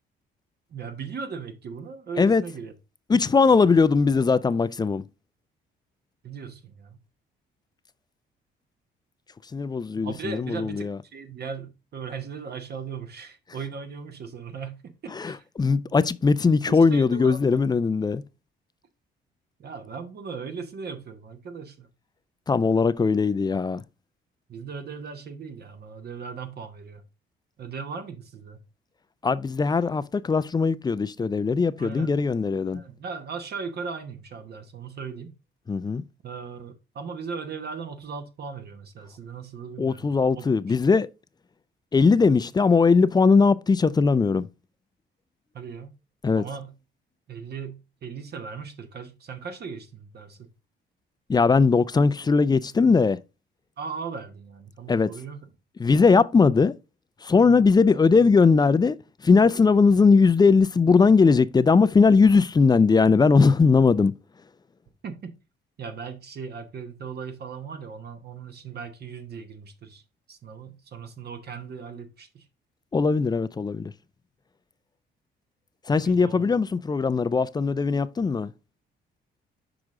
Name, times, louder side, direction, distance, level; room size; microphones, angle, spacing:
voice 1, 0.7-2.7 6.2-7.0 9.9-10.9 11.1-15.4 16.7-17.4 19.6-21.9 24.5-27.0 27.6-28.6 31.8-32.1 32.7-35.3 36.2-40.5 45.5-46.0 46.4-46.7 47.3-50.5 53.8-55.4 65.0-65.3 65.8-70.0 70.3-72.5 75.9-76.4, right 5 dB, 55° right, 1.0 m, -38 dB
voice 2, 3.1-5.1 9.5-11.0 15.2-18.2 22.5-23.8 29.2-32.8 35.7-36.0 39.8-41.1 41.9-44.5 46.2-46.4 51.3-53.2 54.9-55.1 55.8-56.7 57.2-59.0 59.2-64.1 72.9-73.9 75.9-78.5, left 4 dB, 20° left, 0.4 m, -20 dB
6.4 x 4.9 x 3.7 m
cardioid pair, 90°, 20 cm